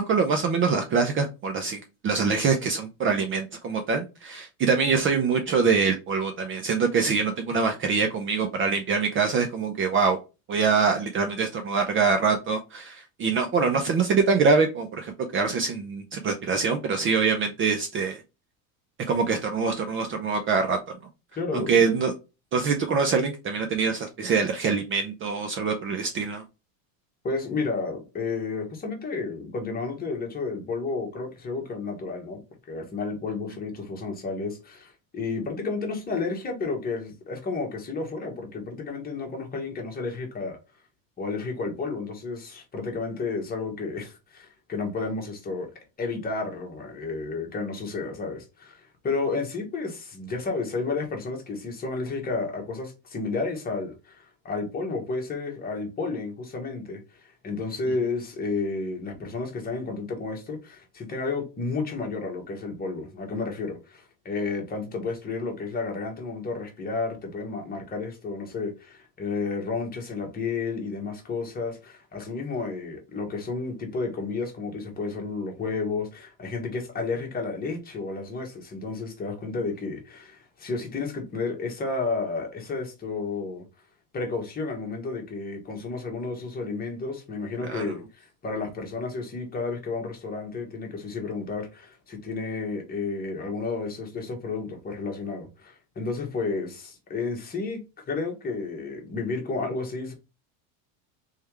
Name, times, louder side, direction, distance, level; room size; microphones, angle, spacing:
voice 1, 0.0-10.2 10.5-18.2 19.1-20.8 21.5-22.1 22.5-26.4 87.7-87.8, right 5 dB, 30° right, 0.6 m, -24 dB
voice 2, 21.3-21.9 27.2-32.4 32.7-40.6 41.2-45.7 46.0-83.6 84.1-97.8 98.1-100.1, left 4 dB, 20° left, 1.5 m, -32 dB
3.6 x 3.3 x 3.1 m
supercardioid pair, 135°, 41 cm